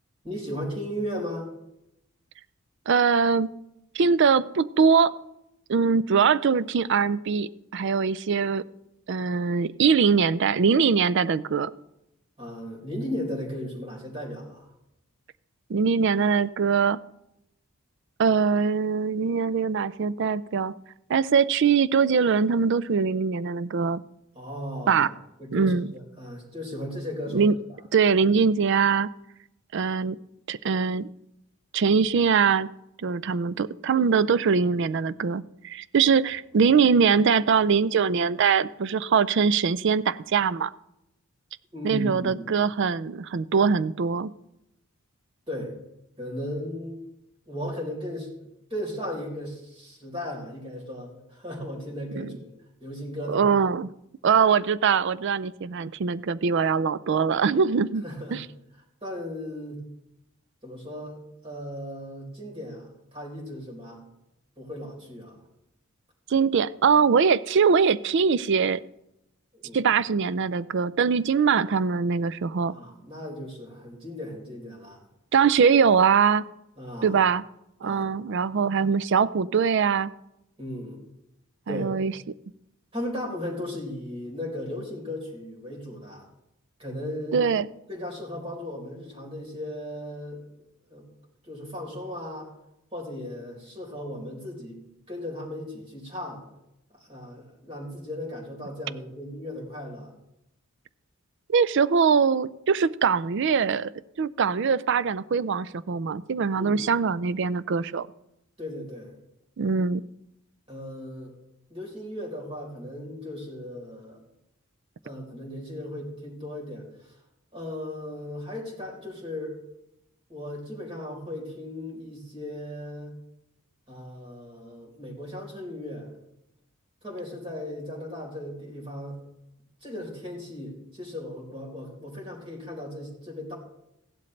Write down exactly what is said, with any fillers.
你喜欢听音乐吗？呃，听的不多，嗯，主要就是听 R and B，还有一些嗯一零年代、零零年代的歌。呃，零零年代的歌有什么哪些代表啊？零零年代的歌，呃，零零年代有哪些代表？S H.E、周杰伦他们都属于零零年代的歌哦，吧？这歌手比较，嗯，呃，就喜欢这些歌手的是林，吧？对，林俊杰啊，嗯、陈嗯、陈奕迅啊，就是他们都他们的都是零零年代的歌，就是零零年代到零九年代不是号称神仙打架嘛？那时候的嗯，歌很很多很多。对，可能我可能更是更上一个时代了，应该说，我听的歌曲，流行歌的话，嗯，呃，我知道，我知道你喜欢听的歌比我要老多了。但怎么说，呃，经典啊，它一直什么不会老去啊。经典，哦，我也其实我也听一些七八十年代的歌，邓丽君嘛，他们那个时候，啊，那就是很经典很经典了张学友啊，对啊吧？啊，嗯，然后还有什么小虎队啊，嗯，还有对。一些，他们大部分都是以那个流行歌曲为主的，可能对，更加适合帮助我们日常的一些，呃，就是放松啊，或者也适合我们自己跟着他们一起去唱，呃，让自己能感受到这样的一个音乐的快乐。那时候就是港乐，就是港乐发展的辉煌时候嘛，基本上都是香嗯，港那边的歌手。对对对。嗯，嗯，流行音乐的话，可能就是，呃，可能年轻人会听多一点。呃，还有其他，就是我基本上会听一些呃美国乡村音乐，特别是在加拿大这个地方，这个是天气，其实我我我我非常可以看到这这边当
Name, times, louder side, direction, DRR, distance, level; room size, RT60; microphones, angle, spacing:
voice 1, 0.2-1.5 12.4-14.7 24.3-25.0 25.4-27.8 41.7-42.6 45.5-45.7 46.2-47.0 47.5-48.3 48.7-52.5 52.8-53.6 58.0-58.4 59.0-59.8 60.6-64.0 64.6-65.4 69.6-69.9 72.7-75.0 76.8-77.2 77.8-78.2 80.6-81.0 81.7-81.9 82.9-86.3 86.8-87.5 87.9-90.4 90.9-91.1 91.4-92.5 92.9-94.8 95.1-96.4 96.9-100.1 106.6-106.8 108.6-109.1 110.7-111.3 111.7-114.2 115.0-117.2 117.5-119.6 120.3-123.1 123.9-126.2 127.0-129.2 129.8-133.5, left 1 dB, 25° right, -2 dB, 4.1 m, -36 dB
voice 2, 2.9-3.5 3.9-5.2 5.7-8.6 9.1-11.7 15.7-17.0 18.2-20.7 21.1-24.0 24.9-25.1 25.5-25.9 27.3-27.5 27.9-29.1 29.7-30.2 30.5-31.1 31.7-32.7 33.0-40.7 41.8-44.3 52.2-52.3 53.3-53.9 54.2-58.0 58.3-58.5 66.3-68.8 69.7-72.7 75.3-76.4 77.0-77.4 77.8-80.1 81.7-82.1 87.3-87.7 101.5-103.9 104.2-108.1 109.6-110.0, right 6 dB, 55° right, 18 dB, 0.4 m, -22 dB
16.0 x 11.5 x 3.3 m, 0.84 s
head